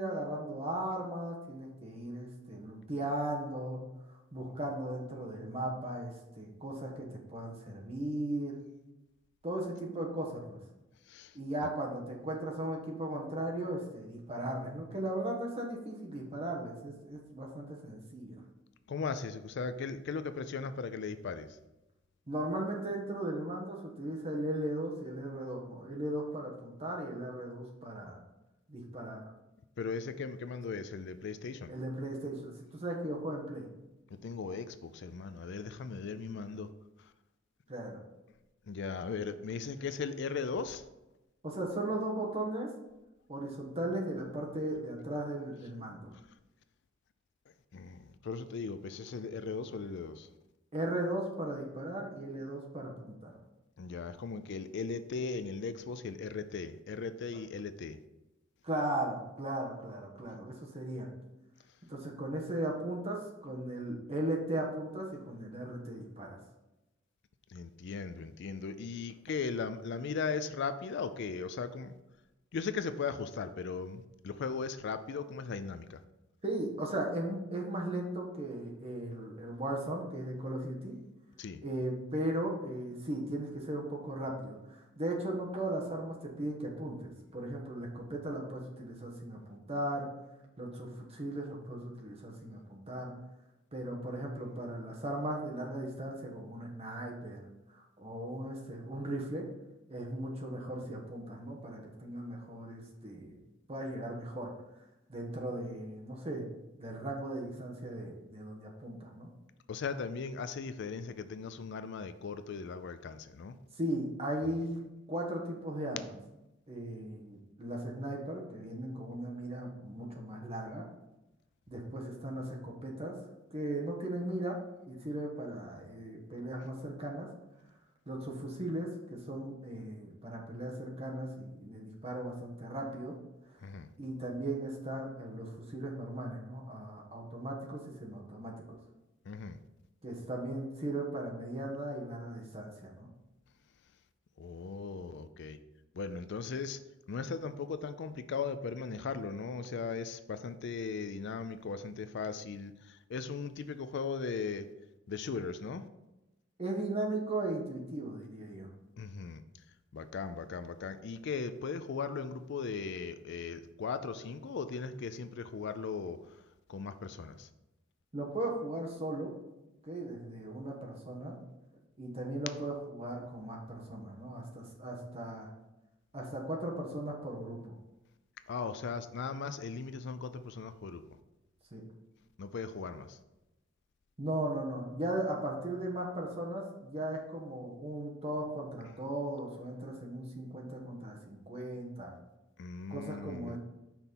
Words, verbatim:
agarrando armas, tienes que ir este, looteando, buscando dentro del mapa este, cosas que te puedan servir, todo ese tipo de cosas, pues. Y ya cuando te encuentras a un equipo contrario, este, dispararles, ¿no? Que la verdad no es tan difícil dispararles, es, es bastante sencillo. ¿Cómo haces? O sea, ¿qué, qué es lo que presionas para que le dispares? Normalmente dentro del mando se utiliza el L dos y el R dos, ¿no? L dos para apuntar y el R dos para disparar. ¿Pero ese qué, qué mando es? ¿El de PlayStation? El de PlayStation. Si tú sabes que yo juego en Play. Yo tengo Xbox, hermano. A ver, déjame ver mi mando. Claro. Ya, a ver, ¿me dicen que es el R dos? O sea, son los dos botones horizontales de la parte de atrás del, del mando. Por eso te digo, pues ¿es el R dos o el L dos? R dos para disparar y L dos para apuntar. Ya, es como que el L T en el Xbox y el R T. R T y L T. Claro, claro, claro, claro. Eso sería. Entonces con ese apuntas, con el L T apuntas y con el R T disparas. Entiendo, entiendo. ¿Y qué? ¿La, la mira es rápida o qué? O sea, como... yo sé que se puede ajustar, pero ¿el juego es rápido? ¿Cómo es la dinámica? Sí, o sea, es, es más lento que el, el Warzone, que es de Call of Duty. Sí. Eh, pero eh, sí, tienes que ser un poco rápido. De hecho, no todas las armas te piden que apuntes. Por ejemplo, la escopeta la puedes utilizar sin apuntar, los subfusiles los puedes utilizar sin apuntar. Pero, por ejemplo, para las armas de larga distancia, como un sniper o un, este, un rifle, es mucho mejor si apuntas, ¿no? Para que tengas mejor, este, pueda llegar mejor dentro de, no sé, del rango de distancia de, de donde apuntas, ¿no? O sea, también hace diferencia que tengas un arma de corto y de largo alcance, ¿no? Sí, hay cuatro tipos de armas. Eh, las sniper, que vienen con una mira mucho más larga. Después están las escopetas, que no tienen mira y sirven para eh, peleas más cercanas. Los subfusiles, que son eh, para peleas cercanas y de disparo bastante rápido. Uh-huh. Y también están eh, los fusiles normales, ¿no? A, automáticos y semiautomáticos. Uh-huh. Que también sirven para mediana y larga distancia, ¿no? Oh, ok. Bueno, entonces no está tampoco tan complicado de poder manejarlo, ¿no? O sea, es bastante dinámico, bastante fácil. Es un típico juego de, de shooters, ¿no? Es dinámico e intuitivo, diría yo. Uh-huh. Bacán, bacán, bacán. ¿Y qué? ¿Puedes jugarlo en grupo de eh, cuatro o cinco o tienes que siempre jugarlo con más personas? Lo puedes jugar solo, ¿ok? Desde una persona, y también lo puedes jugar con más personas, ¿no? Hasta, hasta, hasta cuatro personas por grupo. Ah, o sea, nada más el límite son cuatro personas por grupo. Sí. No puedes jugar más. No, no, no. Ya a partir de más personas ya es como un todos contra todos, o entras en un cincuenta contra cincuenta, mm. cosas como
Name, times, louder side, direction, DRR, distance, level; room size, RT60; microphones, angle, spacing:
voice 1, 0.0-3.8 4.3-8.6 9.4-10.6 11.3-18.4 22.3-28.2 28.7-29.2 31.7-33.7 37.7-38.0 41.4-42.7 43.3-46.1 50.7-53.3 58.6-61.1 61.8-66.4 76.4-81.0 81.6-90.1 90.6-93.1 93.7-97.5 97.7-99.5 99.9-103.4 103.7-104.5 105.1-106.5 106.8-109.3 113.8-114.8 115.1-116.1 116.7-120.9 121.7-123.2 123.5-124.6 124.9-127.3 128.1-133.1 134.0-138.8 140.0-143.1 156.6-158.7 168.1-169.3 169.8-171.4 172.0-175.5 176.1-177.7 181.7-181.8 184.2-192.1 192.9-193.6, right 1 dB, 30° right, 0 dB, 1.3 m, -37 dB
voice 2, 11.1-11.4 18.9-21.6 29.8-31.7 34.1-36.7 37.0-37.1 38.7-40.8 47.7-50.3 53.8-58.0 67.5-71.9 72.5-76.0 81.4-81.6 109.7-113.6 133.6-133.9 139.3-139.6 144.4-145.6 145.9-146.8 147.1-154.7 155.1-155.8 159.0-159.4 159.9-166.4 166.7-167.5 178.5-181.0 182.4-183.2 192.6-193.6, left 5 dB, 60° left, 12 dB, 0.4 m, -38 dB
6.0 x 4.2 x 5.4 m, 0.97 s
head